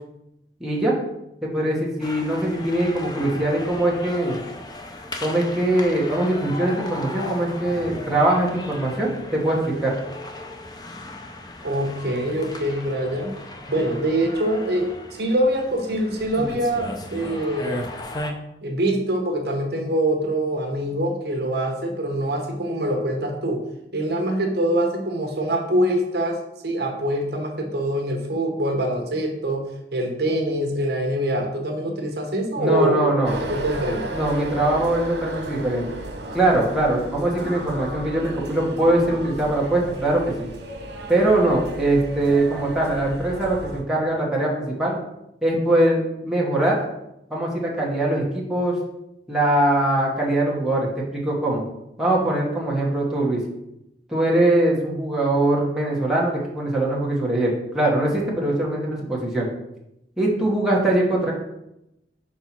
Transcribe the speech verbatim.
Y ya, te podría decir, si no sé si tiene como curiosidad de cómo es que, cómo es que, cómo se funciona esta información, cómo es que trabaja esta información, te puedo explicar. Ok, ok, Brian. Bueno, de hecho, eh, sí lo había, sí, sí lo había eh, visto, porque también tengo otro amigo que lo hace, pero no así como me lo cuentas tú. Él nada más que todo hace como son apuestas, sí, apuestas más que todo en el fútbol, baloncesto, el tenis, en la N B A. ¿Tú también utilizas eso No, o, no, no. o es diferente? No, mi trabajo es totalmente diferente. Claro, claro, vamos a decir que la información que yo recopilo puede ser utilizada para apuestas, claro que sí. Pero no, este, como tal, la empresa lo que se encarga, la tarea principal, es poder mejorar, vamos a decir, la calidad de los equipos, la calidad de los jugadores. Te explico cómo. Vamos a poner como ejemplo tú, Luis. Tú eres un jugador venezolano, el equipo venezolano juega sobre hielo. Claro, no existe, pero es solamente una suposición. Y tú jugaste ayer contra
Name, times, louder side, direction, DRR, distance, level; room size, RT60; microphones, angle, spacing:
voice 1, 0.6-0.9 1.4-4.4 5.2-9.9 32.6-33.3 34.1-35.9 36.3-40.5 41.1-45.0 45.4-46.8 47.3-48.8 49.3-51.6 52.0-53.4 54.1-59.5 60.2-61.3, right 1 dB, 5° right, -5 dB, 1.4 m, -22 dB
sound 1, 2.0-18.3, left 2 dB, 25° left, 0.6 m, -36 dB
voice 2, 11.6-13.3 13.7-17.9 18.6-23.6 23.9-34.1, right 1 dB, 65° right, 2 dB, 1.1 m, -24 dB
sound 2, 33.2-43.8, right 1 dB, 85° right, 1.3 m, -34 dB
4.7 x 4.4 x 6.0 m, 0.86 s
head